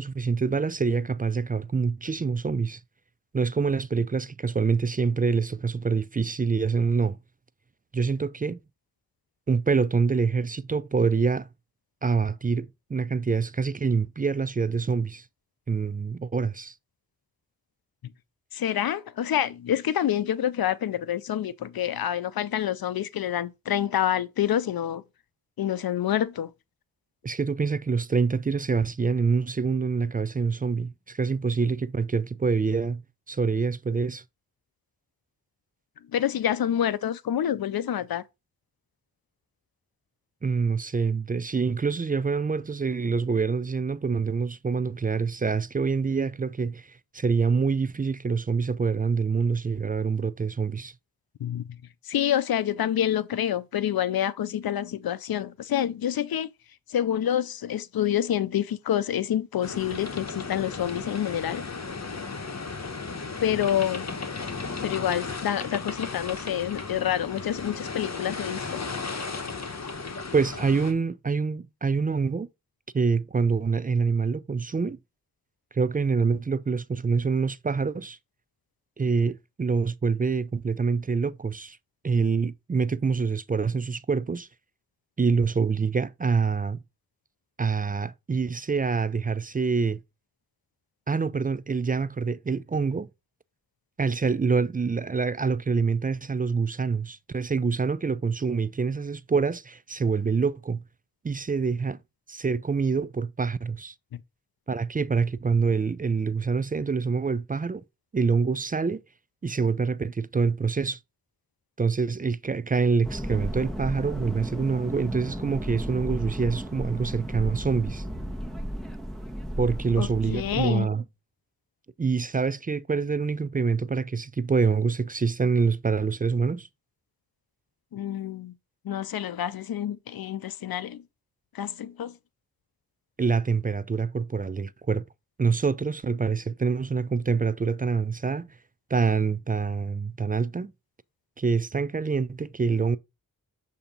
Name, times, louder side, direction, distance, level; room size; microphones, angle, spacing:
voice 1, 0.0-2.8 3.3-7.2 7.9-8.6 9.5-11.5 12.0-15.2 15.7-16.7 27.2-33.0 33.3-34.2 40.4-50.9 70.3-72.5 72.9-75.0 75.7-78.2 79.0-81.8 82.0-84.5 85.2-86.8 87.6-90.0 91.1-93.1 94.0-100.8 101.2-102.0 102.3-103.9 104.7-107.8 108.1-109.0 109.4-111.0 111.8-118.0 119.6-121.0 122.0-126.7 133.2-135.0 135.4-138.5 138.9-140.7 141.4-143.0, right 5 dB, 25° right, 0.4 m, -26 dB
voice 2, 18.5-25.0 25.6-26.5 36.1-38.2 51.4-51.8 52.0-56.5 56.9-61.7 63.4-64.1 64.8-68.8 104.1-104.2 120.0-120.9 127.9-128.5 128.8-131.0 131.5-132.2, left 10 dB, 90° left, 0.5 m, -27 dB
sound 1, 59.6-70.9, left 4 dB, 50° left, 1.2 m, -35 dB
sound 2, 113.0-120.7, equal, ahead, 1.4 m, -34 dB
6.9 x 2.8 x 5.1 m
cardioid pair, 45°, 35 cm